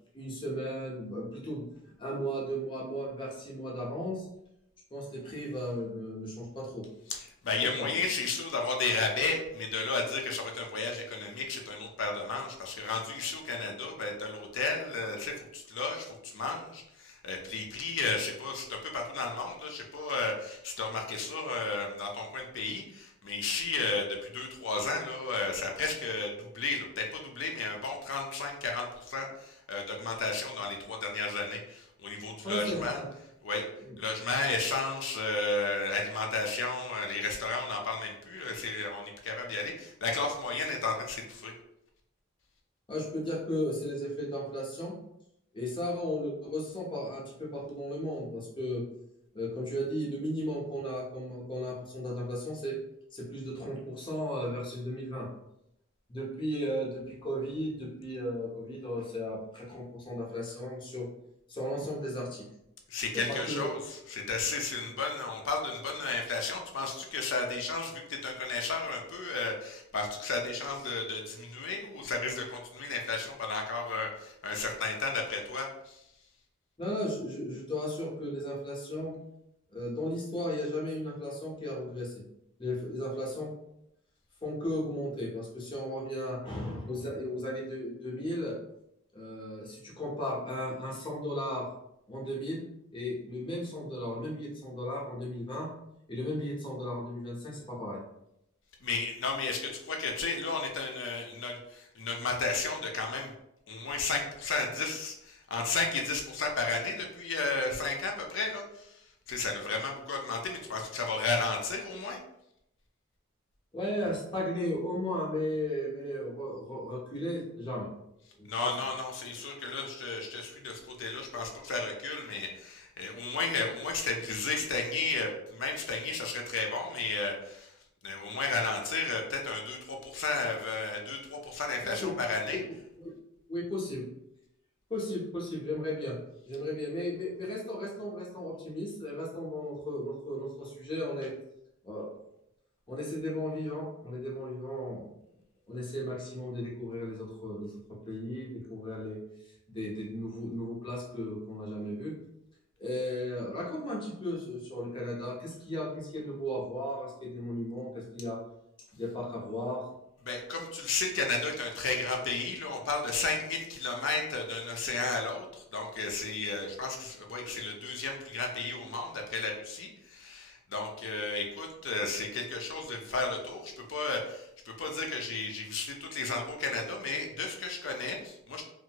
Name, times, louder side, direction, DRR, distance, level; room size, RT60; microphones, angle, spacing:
voice 1, 0.1-1.6 2.0-4.2 4.9-6.9 7.6-7.9 32.4-33.0 33.8-34.0 42.9-45.0 45.5-48.8 49.3-52.8 53.1-55.3 56.1-61.1 61.5-62.5 63.1-63.6 76.8-79.1 79.7-82.2 82.6-83.5 84.4-88.6 89.1-91.7 92.1-92.6 92.9-95.7 96.1-98.0 113.7-117.9 118.4-118.7 131.8-132.1 132.4-132.6 133.0-133.1 133.5-134.1 134.9-136.2 136.5-141.3 141.8-142.1 142.9-145.1 145.7-149.2 149.7-152.2 152.8-158.4 158.9-159.8, left 1 dB, 25° left, -4 dB, 0.8 m, -35 dB
voice 2, 7.1-33.0 33.4-33.7 34.0-41.5 62.9-76.0 98.8-103.3 103.7-109.0 109.3-112.2 118.5-127.7 128.0-132.6 160.2-178.6, left 3 dB, 65° left, 2 dB, 0.5 m, -33 dB
2.6 x 2.5 x 2.9 m, 0.80 s
head